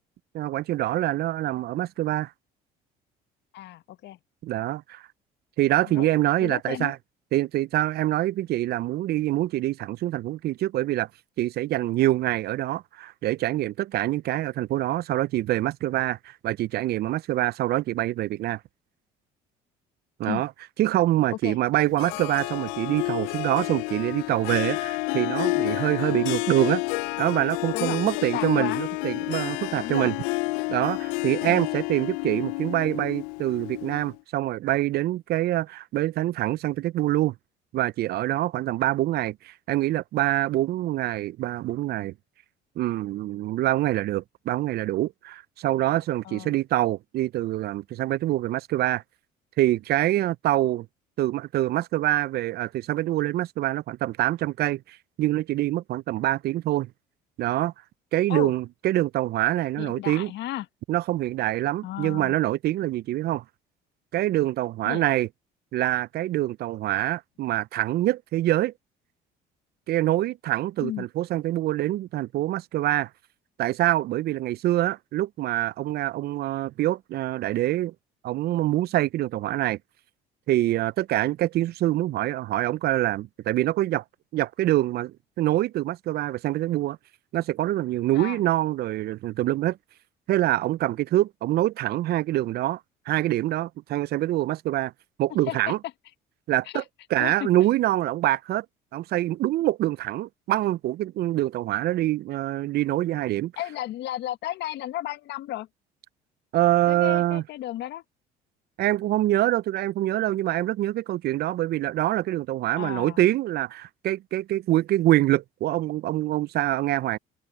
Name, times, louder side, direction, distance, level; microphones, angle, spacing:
voice 1, 0.3-2.3 4.4-5.0 5.6-7.0 7.3-11.1 11.4-18.6 20.2-20.5 20.8-26.8 27.2-30.2 30.7-37.3 37.7-42.1 42.8-49.0 49.6-50.9 51.2-56.9 57.4-57.7 58.1-60.3 60.9-63.4 64.1-65.3 65.7-68.7 69.9-73.1 73.6-77.9 78.2-79.8 80.5-84.0 84.3-87.0 87.3-89.8 90.3-92.8 93.1-94.9 95.2-95.8 96.5-96.8 97.1-98.7 98.9-103.5 106.5-107.4 108.8-117.2, right 15 dB, 55° right, 0.5 m, -25 dB
voice 2, 3.5-4.2 5.9-6.1 6.4-6.9 20.3-20.4 21.4-21.6 27.7-28.8 29.7-30.1 31.4-31.7 46.2-46.5 58.3-58.5 59.8-60.6 61.8-62.4 64.8-65.0 70.8-71.1 88.1-88.4 95.5-95.7 96.7-96.8 97.2-97.5 103.6-105.7 106.9-108.0 112.8-113.2, left 14 dB, 65° left, 1.3 m, -34 dB
Harp, 22.0-34.2, left 26 dB, 85° left, 0.5 m, -30 dB
supercardioid pair, 75°, 19 cm